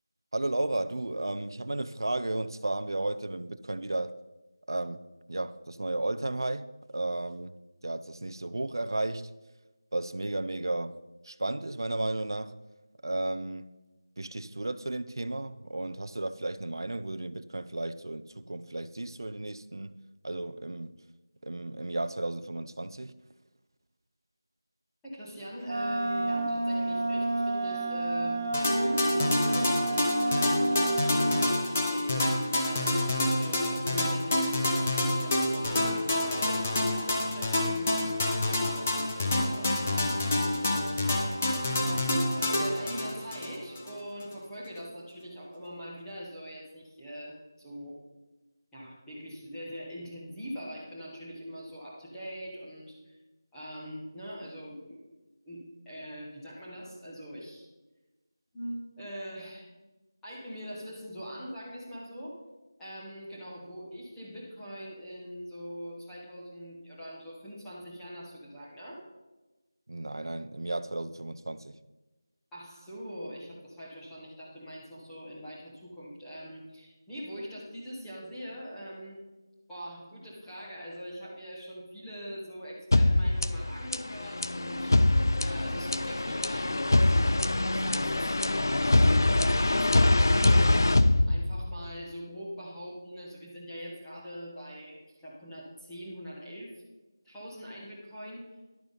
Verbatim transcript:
Hallo Laura, du, ähm, ich habe mal eine Frage und zwar haben wir heute mit dem Bitcoin wieder ähm, ja, das neue All-Time-High. Ähm, der hat das nächste Hoch erreicht, was mega, mega spannend ist, meiner Meinung nach. Ähm, Wie stehst du da zu dem Thema und hast du da vielleicht eine Meinung, wo du den Bitcoin vielleicht so in Zukunft vielleicht siehst, so in den nächsten, also im, im, im Jahr zwanzig fünfundzwanzig? Hi Christian, ähm, ja, tatsächlich richtig, richtig äh, cool. Und verfolge das natürlich auch immer mal wieder. Also jetzt nicht äh, so, ja, wirklich sehr, sehr intensiv, aber ich bin natürlich immer so up to date und ähm, ne, also äh, wie sagt man das? Also ich äh, eigne mir das Wissen so an, sagen wir es mal so. Ähm, genau, wo ich den Bitcoin in so zweitausend oder in so fünfundzwanzig Jahren hast du gesagt, ne? Nein, nein, im Jahr zwanzig fünfundzwanzig. Ach so, ich habe das falsch verstanden. Ich dachte, du meinst noch so in weiter Zukunft. Ähm, nee, wo ich das dieses Jahr sehe, ähm, boah, gute Frage. Also ich habe mir schon viele so Expertenmeinungen mal angehört und äh, also es gibt ja viele Meinungen, einfach mal so grob behaupten. Also wir sind ja jetzt gerade bei, ich glaube, hundertzehn, hundertelftausend ein Bitcoin.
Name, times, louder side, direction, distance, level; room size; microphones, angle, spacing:
voice 1, 0.3-4.1 4.7-9.3 9.9-11.0 11.2-12.6 13.0-13.7 14.2-19.9 20.2-20.9 21.4-23.1 69.9-71.8, right 2 dB, 65° right, 0.6 m, -33 dB
voice 2, 25.0-33.0 33.4-40.1 40.4-41.4 42.3-48.0 48.7-53.2 53.5-55.0 55.4-57.7 58.5-59.7 60.2-62.4 62.8-69.0 72.5-79.2 79.7-85.1 85.4-90.7 91.2-96.8 97.2-98.5, equal, 5° left, 1.1 m, -42 dB
Wind instrument woodwind instrument, 25.6-31.7, right 2 dB, 40° right, 0.9 m, -30 dB
sound 1, 28.5-43.9, left 1 dB, 20° left, 0.8 m, -28 dB
sound 2, 82.9-91.9, left 2 dB, 50° left, 0.4 m, -24 dB
11.0 x 8.9 x 4.0 m
figure-of-eight pair, 180°, 2 cm